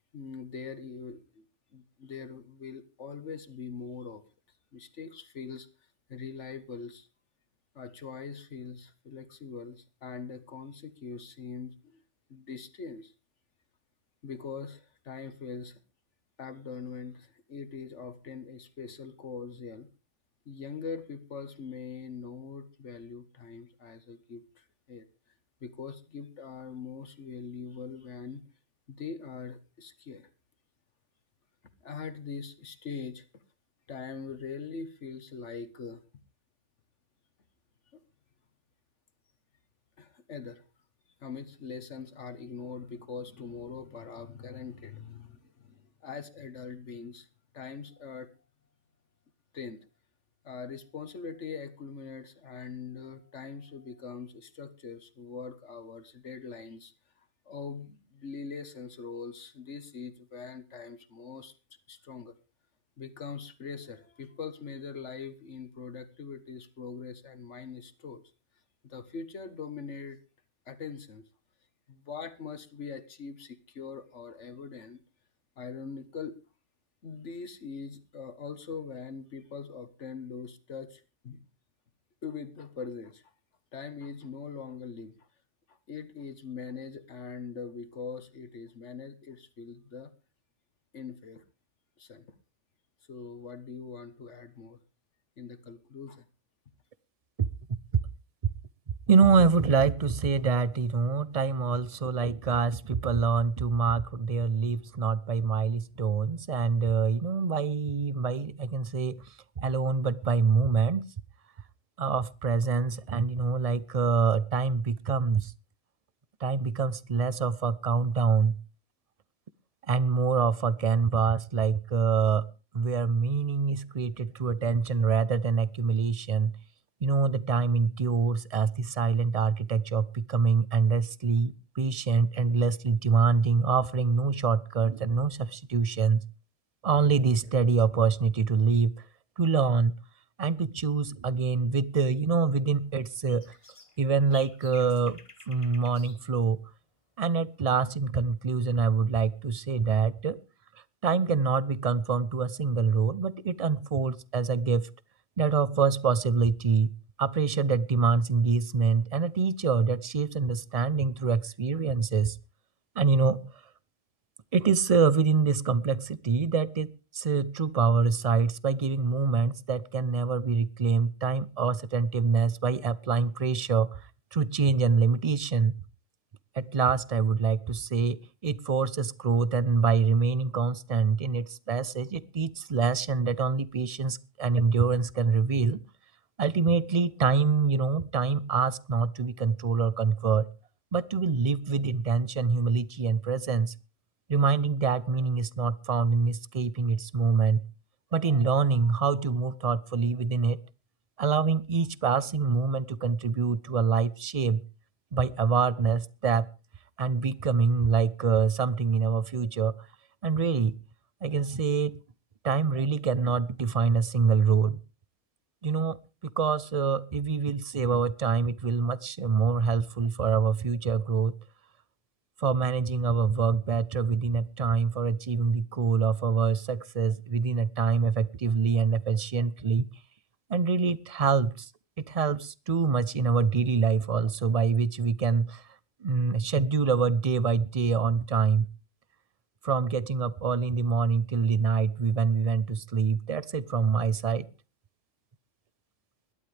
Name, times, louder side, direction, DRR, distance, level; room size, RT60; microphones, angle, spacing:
voice 1, 0.1-1.4 1.7-4.2 4.7-5.7 6.1-7.1 7.8-12.0 12.3-13.1 14.2-15.8 16.4-19.9 20.5-25.1 25.6-28.4 28.9-30.3 31.8-33.4 33.9-36.0 40.0-40.6 41.2-47.3 47.5-48.3 49.5-49.9 50.4-56.9 57.5-61.6 61.9-62.4 63.0-68.2 68.8-70.2 70.7-71.3 71.9-75.0 75.6-76.4 77.0-81.4 82.2-83.3 83.7-85.3 85.7-90.1 90.9-91.4 92.0-92.4 93.1-94.8 95.4-96.3, left 5 dB, 65° left, 11 dB, 1.8 m, -42 dB
voice 2, 99.1-109.2 109.6-111.1 112.0-115.5 116.4-118.6 119.9-122.5 122.7-126.5 127.0-136.2 136.8-138.9 139.4-139.9 140.4-143.5 144.0-145.2 145.5-146.6 147.2-150.4 151.0-154.9 155.4-156.9 157.2-162.4 163.0-163.4 164.5-174.0 174.3-175.7 176.5-178.2 178.4-185.8 186.4-190.4 190.9-193.7 194.3-197.6 198.1-200.6 201.2-204.6 205.1-206.4 207.0-209.7 210.2-210.7 211.2-211.9 212.4-214.8 215.6-216.0 216.4-221.3 222.4-229.9 230.5-231.7 232.1-235.6 236.0-238.7 239.6-244.5, right 5 dB, 35° right, 18 dB, 0.7 m, -25 dB
sound 1, 142.9-146.3 146.6-146.7 149.6-149.8, left 3 dB, 25° left, 1.3 m, -52 dB
21.0 x 12.0 x 3.4 m, 0.32 s
omnidirectional pair, 1.3 m